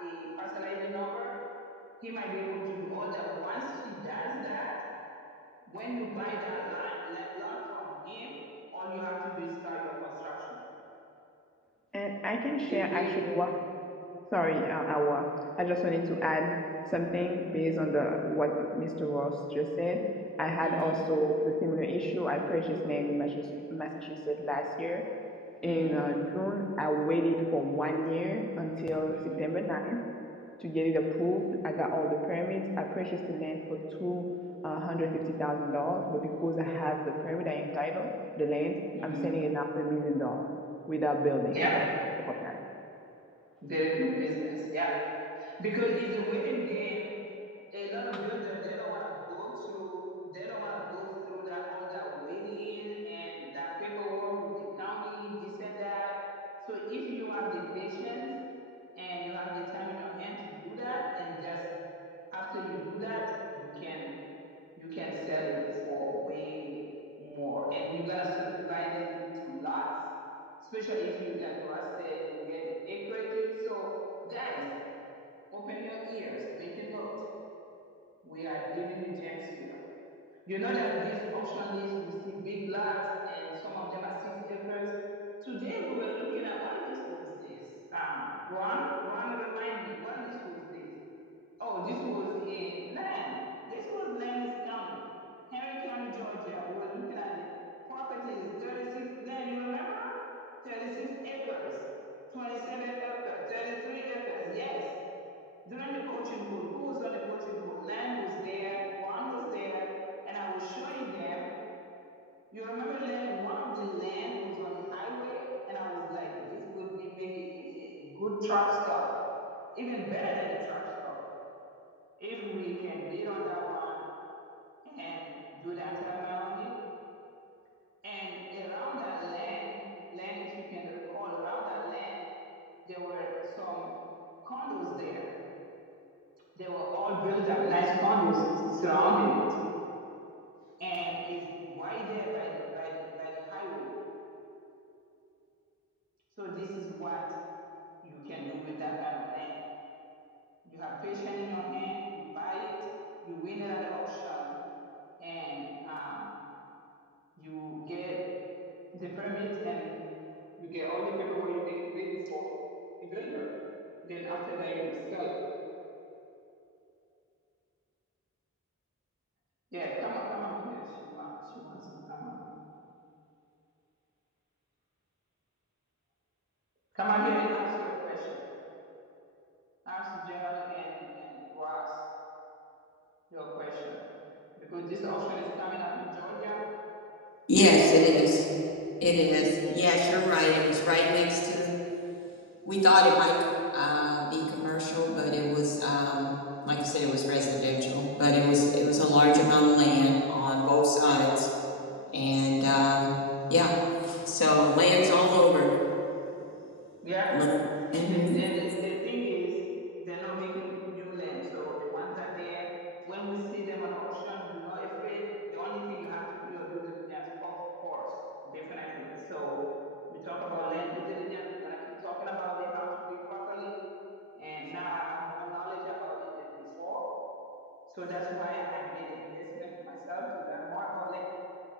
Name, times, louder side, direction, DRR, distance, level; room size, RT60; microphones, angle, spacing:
voice 1, 0.0-1.3 2.0-4.8 5.7-8.4 8.7-10.6 12.7-13.3 20.6-21.0 25.6-26.0 29.1-29.5 38.9-39.4 41.5-41.9 43.6-45.0 45.4-47.1 47.7-56.2 56.7-58.3 58.9-61.6 62.3-64.1 64.8-66.8 67.2-70.0 70.7-73.9 74.2-74.8 75.5-77.1 78.2-79.8 80.5-84.9 85.4-87.6 87.9-90.9 91.6-95.0 95.5-97.5 97.9-100.1 100.6-101.8 102.3-104.8 105.7-109.9 110.2-111.5 112.5-119.1 119.7-121.2 122.2-124.0 124.8-126.8 128.0-129.9 130.1-132.3 132.9-133.9 134.4-135.3 136.6-139.4 140.8-143.9 146.4-147.3 148.0-149.6 150.6-152.8 153.2-154.6 155.2-156.3 157.4-158.2 158.9-160.0 160.6-162.5 163.0-163.5 164.0-165.4 169.7-172.4 176.9-178.4 179.9-182.0 183.3-184.0 184.6-186.7 187.5-188.1 189.1-189.5 207.0-207.4 207.9-209.6 210.0-212.7 213.0-218.1 218.4-219.6 220.1-223.8 224.4-227.1 227.9-231.2, right 1 dB, 40° right, -5 dB, 2.4 m, -35 dB
voice 2, 11.9-13.5 14.3-15.3 15.6-16.6 16.9-20.0 20.4-25.0 25.6-30.0 30.6-34.3 34.6-38.8 39.0-40.4 40.9-41.9 42.3-42.6, equal, 5° left, 0 dB, 0.8 m, -31 dB
voice 3, 187.5-188.5 189.0-191.7 192.7-193.4 193.7-196.3 196.7-201.5 202.1-203.1 203.5-203.7 204.0-205.7 207.3-207.5 207.9-208.3, left 1 dB, 70° left, -2 dB, 1.6 m, -24 dB
11.0 x 6.9 x 5.5 m, 2.8 s
head